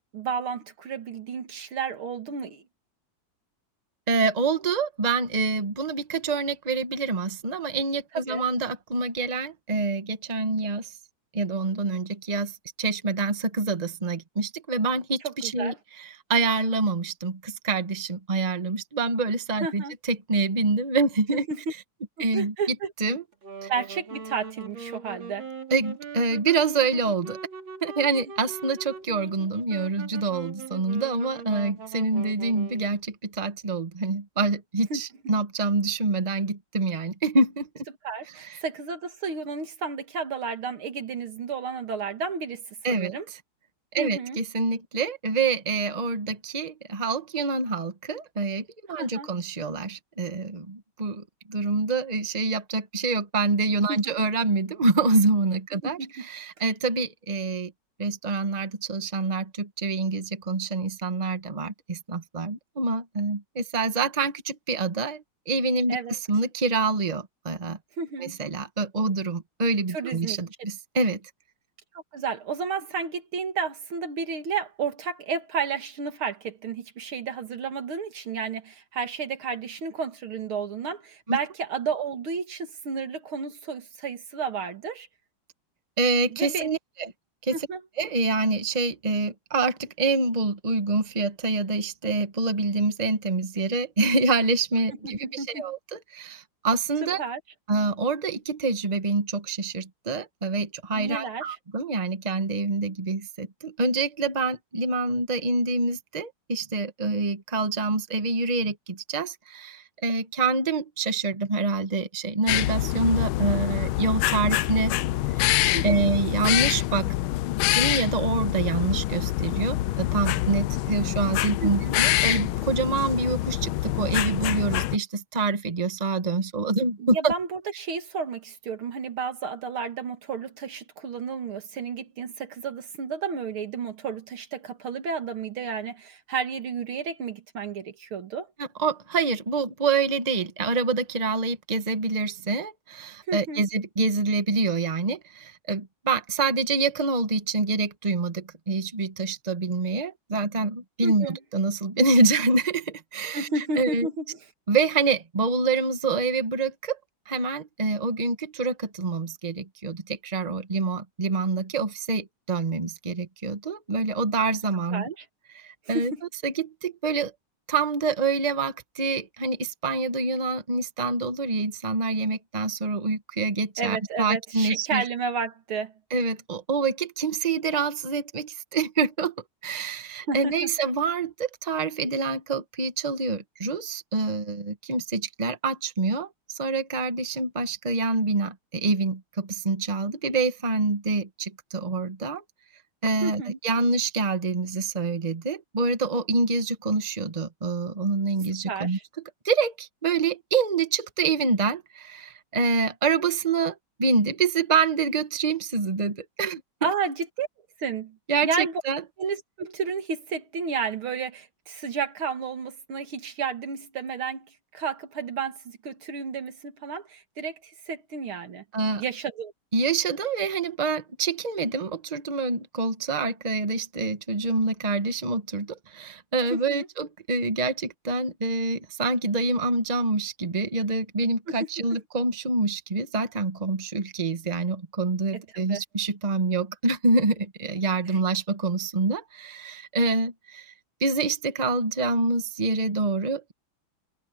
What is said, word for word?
Bağlantı kurabildiğin kişiler oldu mu? İ Eee, oldu. Ben, eee, bunu birkaç örnek verebilirim aslında ama en yakın Tabii. zamanda aklıma gelen, eee, geçen yaz ya da ondan önceki yaz Çeşme'den Sakız Adası'na gitmiştik ve ben Çok hiçbir şey güzel. ayarlamamıştım. Kız kardeşim ayarlamıştı. Ben böyle Hı hı. sadece tekneye bindim ve, eee, gittim. Gerçek bir tatilmiş o hâlde. Eg eee, biraz öyle oldu. Yani, aslında çok yorgundum, yorucu da oldu sonunda ama, eee, senin dediğin gibi gerçek bir tatil oldu. Hani, ay hiç ne yapacağımı düşünmeden gittim yani. Süper. Sakız Adası Yunanistan'daki adalardan, Ege Denizi'nde olan adalardan birisi sanırım. Evet. Hı Evet, hı. kesinlikle ve, eee, oradaki halk Yunan halkı, eee, Hı Yunanca hı. konuşuyorlar. Eee, bu durumda, eee, şey, yapacak bir şey yok. Ben de Yunanca öğrenmedim o zamana kadar. Eee, tabii, eee, restoranlarda çalışanlar Türkçe ve İngilizce konuşan insanlar da vardı, esnaflar da ama, eee, mesela zaten küçük bir ada, evinin bir Evet. kısmını kiralıyor, eee, Hı hı. mesela. Ö o durum, öyle bir durum Turizm yaşadık için. biz. Evet. Çok güzel. O zaman sen gittiğinde aslında biriyle ortak ev paylaştığını fark ettin. Hiçbir şey de hazırlamadığın için, yani, her şey de kardeşinin kontrolünde olduğundan Hı hı. belki ada olduğu için sınırlı konut soy sayısı da vardır Eee, ve bir kesinlikle, Hı hı. kesinlikle. Yani, şey, eee, artık en bul uygun fiyata ya da, işte, bulabildiğimiz en temiz yere yerleşme gibi bir şey oldu. Aslında, Süper. aaa, orada iki tecrübe beni çok şaşırttı ve ço hayran Neler? kaldım. Yani, kendi evimde gibi hissettim. Öncelikle ben limanda indiğimizde, işte, eee, kalacağımız eve yürüyerek gideceğiz. Eee, kendim şaşırdım herhâlde, şey, navigasyonda, eee, yol tarifine, eee, yanlış baktım ya da orada yanlış gösteriyor. E, tam net, eee, şu an zihnimde değil. Böyle kocaman bir yokuş çıktık o evi buluyoruz diye, işte, tarif ediyor, sağa dön, sola dön. Ya, ben burada şeyi sormak istiyorum, hani, bazı adalarda motorlu taşıt kullanılmıyor. Senin gittiğin Sakız Adası'nda da mı öyleydi? Motorlu taşıta kapalı bir ada mıydı? Yani, her yere yürüyerek mi gitmen gerekiyordu? Ha, o hayır, bu bu öyle değil. Araba da kiralayıp gezebilirse Hı eee, hı. gezi gezilebiliyor yani. Eee, ben sadece yakın olduğu için gerek duymadık hiçbir taşıta binmeye. Zaten Hı hı. bilmiyorduk da nasıl binileceğini. Evet ve, hani, bavullarımızı o eve bırakıp hemen, eee, o günkü tura katılmamız gerekiyordu. Tekrar o liman limandaki ofise dönmemiz gerekiyordu. Böyle o dar zamanda. Süper. Eee, neyse gittik, böyle, tam da öğle vakti, hani, İspanya'da, Yunanistan'da olur ya, insanlar yemekten sonra uykuya geçer, Evet, evet, sakinleşir. şekerleme vakti. Evet, o o vakit kimseyi de rahatsız etmek istemiyorum. Eee, neyse vardık, tarif edilen kapıyı çalıyoruz. Iıı, kimsecikler açmıyor. Sonra kardeşim başka yan bina e evin kapısını çaldı. Bir beyefendi çıktı oradan. Hı Eee, hı. yanlış geldiğimizi söyledi. Bu arada o İngilizce konuşuyordu. Iıı, onunla İngilizce Süper. konuştuk. Direkt, böyle, indi çıktı evinden, eee, arabasına bindi. Bizi "Ben de götüreyim sizi." dedi. A! Ciddi misin? Yani, bu Gerçekten. Akdeniz kültürünü hissettin, yani, böyle, sıcakkanlı olmasını, hiç yardım istemeden k kalkıp "Hadi, ben sizi götüreyim." demesini falan direkt hissettin, yani. Aaa, Yaşadın. yaşadım ve, hani, ben çekinmedim. Oturdum ön koltuğa, arkaya da, işte, çocuğumla kardeşim oturdu. Hı Eee, böyle, hı. çok, eee, gerçekten, eee, sanki dayım, amcammış gibi ya da benim kaç yıllık komşummuş gibi zaten komşu ülkeyiz, yani, o konuda, E, eee, tabii. hiçbir şüphem yok yardımlaşma konusunda. Eee, bizi, işte, kalacağımız yere doğru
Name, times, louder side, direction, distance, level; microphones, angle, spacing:
voice 1, 0.1-2.6 8.1-8.4 15.2-15.8 19.6-20.0 21.3-21.6 22.2-22.9 23.7-25.5 34.9-35.0 38.0-43.3 44.0-44.4 49.0-49.3 53.9-54.3 55.7-56.3 65.9-66.1 68.0-68.4 69.9-70.4 72.1-85.1 86.3-86.7 87.5-87.8 95.0-95.7 97.2-97.4 100.9-101.6 115.7-116.1 121.6-122.0 127.0-138.5 143.3-143.6 151.0-151.4 153.3-154.4 164.9-165.3 165.9-166.2 173.8-175.9 180.3-180.7 193.2-193.6 198.7-199.0 206.8-207.5 207.8-208.2 208.4-208.8 209.2-218.6 219.0-219.5 226.5-226.9 231.5-231.6 235.3-235.8 238.1-238.2, right 5 dB, 90° right, 2.8 m, -32 dB
voice 2, 4.1-10.9 11.3-21.5 22.2-22.7 23.0-23.2 23.6-23.7 25.7-27.4 27.8-37.8 38.4-38.6 42.8-43.2 43.9-56.0 56.3-57.7 58.0-67.8 68.2-71.2 81.3-81.4 86.0-87.1 87.4-87.6 88.0-97.2 97.7-114.9 115.3-117.1 117.7-127.3 138.6-154.1 154.7-157.0 157.3-165.1 165.5-166.1 166.4-167.3 167.7-175.0 176.1-179.3 179.6-192.4 193.0-199.0 199.4-206.6 208.3-209.0 218.7-219.0 219.7-240.7 241.0-243.5, right 3 dB, 25° right, 1.2 m, -26 dB
Wind instrument woodwind instrument, 23.3-33.0, right 6 dB, 70° right, 3.2 m, -41 dB
sound 1, 112.5-125.0, left 15 dB, 90° left, 1.4 m, -26 dB
omnidirectional pair, 2.2 m